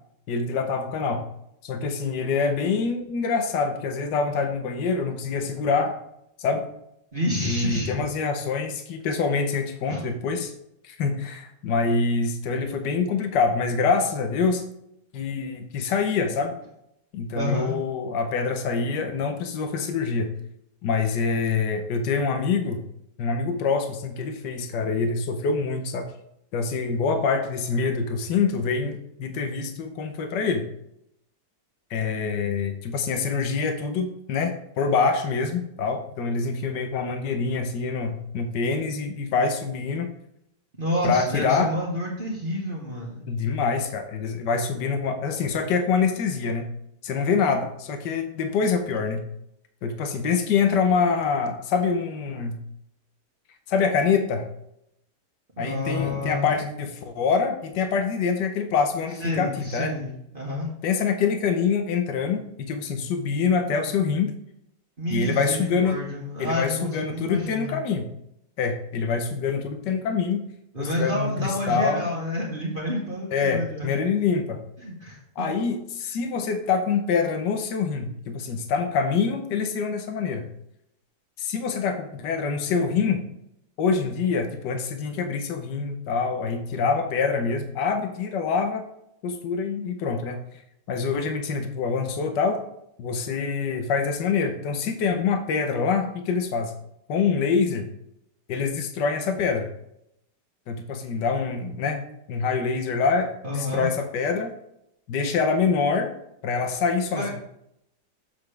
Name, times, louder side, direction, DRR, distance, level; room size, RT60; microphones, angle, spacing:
voice 1, 0.3-1.3 1.6-6.0 6.4-6.7 7.4-10.5 10.8-14.6 15.1-16.5 17.1-20.3 20.8-22.8 23.2-26.1 26.5-30.7 31.9-40.1 41.0-41.7 43.3-46.7 47.0-49.2 49.8-52.6 53.7-54.5 55.6-59.9 60.8-64.3 65.1-66.0 66.4-68.1 68.6-70.4 70.8-72.1 73.3-74.6 75.4-80.5 81.4-83.2 83.8-88.8 89.2-90.4 90.9-92.6 93.0-96.7 97.1-97.9 98.5-99.7 100.7-104.5 105.1-106.1 106.4-107.3, left 5 dB, 85° left, 6 dB, 1.5 m, -25 dB
voice 2, 7.1-8.0 9.9-10.0 17.3-17.7 40.8-43.2 55.6-56.5 59.2-60.1 60.3-60.7 65.0-67.7 70.7-73.9 74.8-75.5 103.4-103.9 107.1-107.3, left 1 dB, 30° right, -4 dB, 1.6 m, -29 dB
7.2 x 7.0 x 3.3 m, 0.76 s
omnidirectional pair, 1.8 m